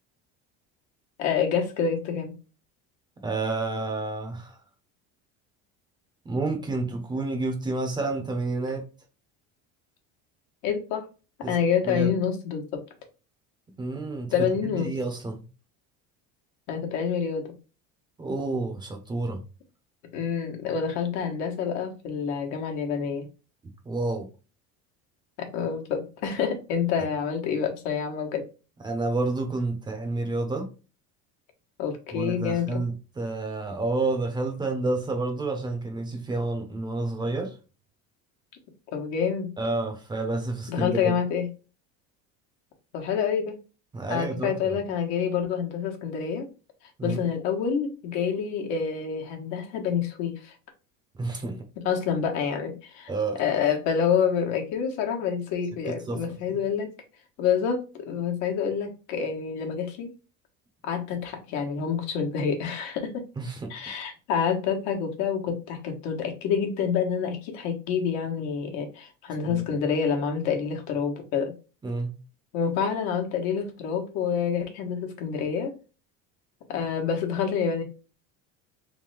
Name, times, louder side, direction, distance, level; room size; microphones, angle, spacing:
voice 1, 1.2-2.3 10.6-11.0 11.5-12.8 14.3-14.9 16.7-17.5 20.1-23.3 25.4-28.4 31.8-32.8 38.9-39.5 40.7-41.5 42.9-43.5 44.1-46.5 47.0-50.5 51.8-53.1 53.4-56.9 57.4-60.1 60.8-63.2 63.7-71.5 72.5-75.7 76.7-77.8, left 7 dB, 75° left, 1.2 m, -27 dB
voice 2, 3.2-4.6 6.2-8.8 11.4-11.6 11.9-12.1 13.8-15.4 18.2-19.4 23.9-24.3 28.8-30.7 32.1-37.5 39.6-41.1 43.9-44.8 47.0-47.3 51.2-51.6 53.1-53.4 55.9-56.6 63.4-63.7 69.5-69.6 71.8-72.1, right 2 dB, 15° right, 0.6 m, -29 dB
3.5 x 3.2 x 3.2 m
cardioid pair, 155°, 29 cm